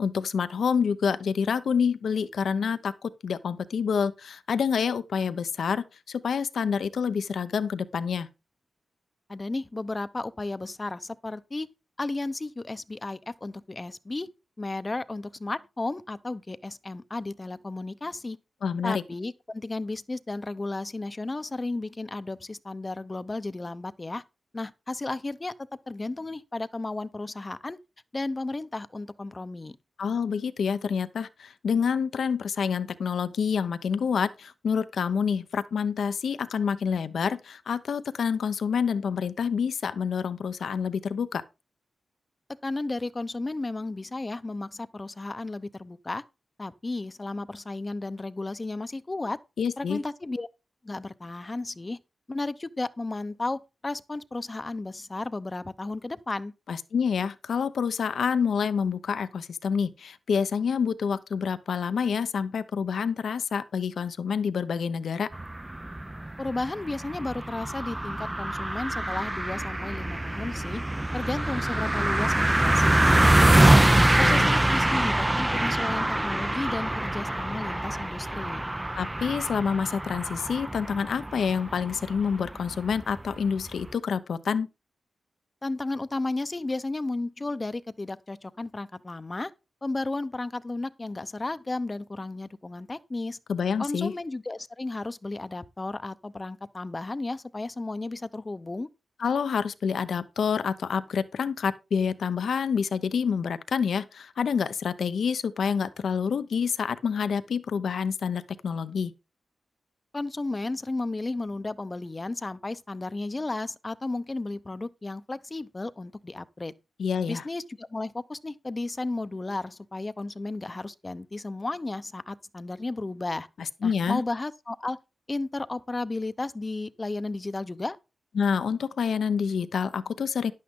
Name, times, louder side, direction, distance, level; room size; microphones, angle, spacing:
voice 1, 0.0-8.3 18.6-19.0 30.0-41.4 49.6-50.0 56.7-65.3 73.9-74.5 79.0-84.7 93.5-94.1 99.2-109.1 117.0-117.4 123.6-124.2 128.4-130.5, left 6 dB, 80° left, 0.7 m, -27 dB
voice 2, 9.3-11.7 12.0-14.3 14.6-18.4 18.8-24.2 24.5-25.5 25.9-27.8 28.1-29.8 42.6-46.2 46.6-49.4 49.8-50.5 50.8-52.0 52.3-56.5 66.4-70.8 71.1-73.8 74.1-78.7 85.6-89.5 89.8-93.4 93.8-98.9 110.1-116.7 117.3-123.5 123.8-125.0 125.3-128.0, left 2 dB, 25° left, 0.6 m, -33 dB
sound 1, 65.3-83.9, right 1 dB, 15° right, 0.4 m, -25 dB
10.5 x 8.5 x 3.7 m
wide cardioid pair, 110°, 0 cm